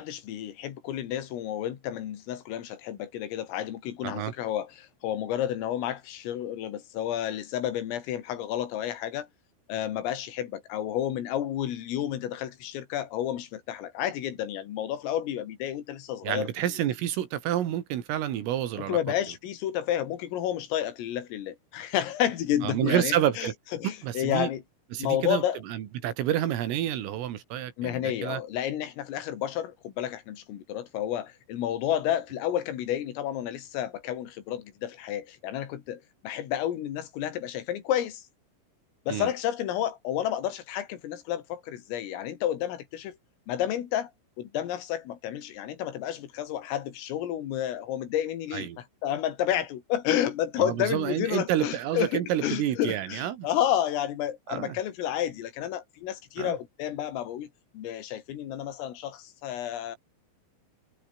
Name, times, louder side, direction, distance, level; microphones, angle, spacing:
voice 1, 0.0-9.3 9.7-16.5 18.9-24.6 25.0-25.6 27.8-38.2 39.1-43.2 43.5-44.1 44.4-57.5 57.8-60.0, left 11 dB, 90° left, 5.2 m, -31 dB
voice 2, 4.0-4.3 16.2-19.0 22.6-23.5 23.8-24.5 24.9-28.4 39.1-39.3 48.5-48.8 50.6-53.5 54.5-54.8 56.4-56.6, right 11 dB, 85° right, 4.9 m, -29 dB
omnidirectional pair, 5.8 m